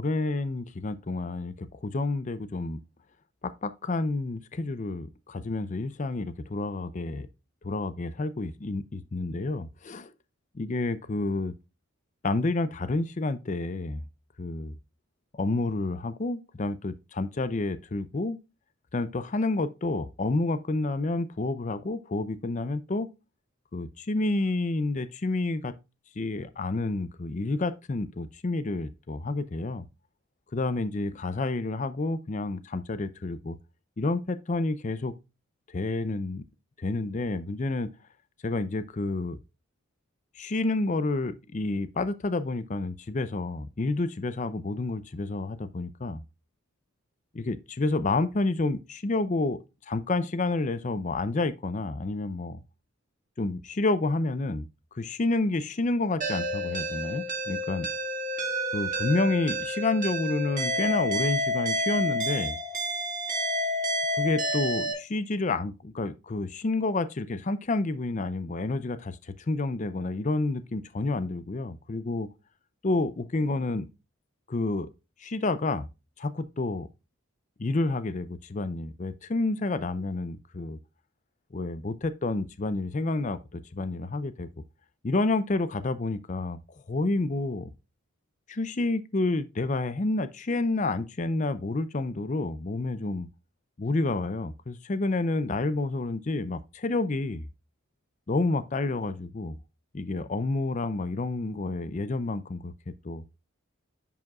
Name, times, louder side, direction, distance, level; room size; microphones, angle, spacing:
voice 1, 0.0-2.8 3.4-7.3 7.6-10.1 10.5-11.5 12.2-14.0 14.4-14.7 15.3-18.4 18.9-23.1 23.7-25.7 26.2-29.8 30.5-33.6 34.0-35.1 35.7-36.4 36.8-37.9 38.4-39.4 40.4-46.2 47.3-49.6 49.9-52.6 53.4-54.7 54.9-57.9 58.7-62.6 64.1-72.3 72.8-73.9 74.5-74.9 75.2-75.9 76.2-76.9 77.6-80.8 81.5-84.5 85.0-86.6 86.9-87.7 88.5-93.3 93.8-97.4 98.3-99.6 99.9-103.2, left 2 dB, 35° left, 0.5 m, -29 dB
sound 1, 56.2-64.9, equal, 35° right, 2.3 m, -29 dB
10.5 x 5.0 x 2.3 m
head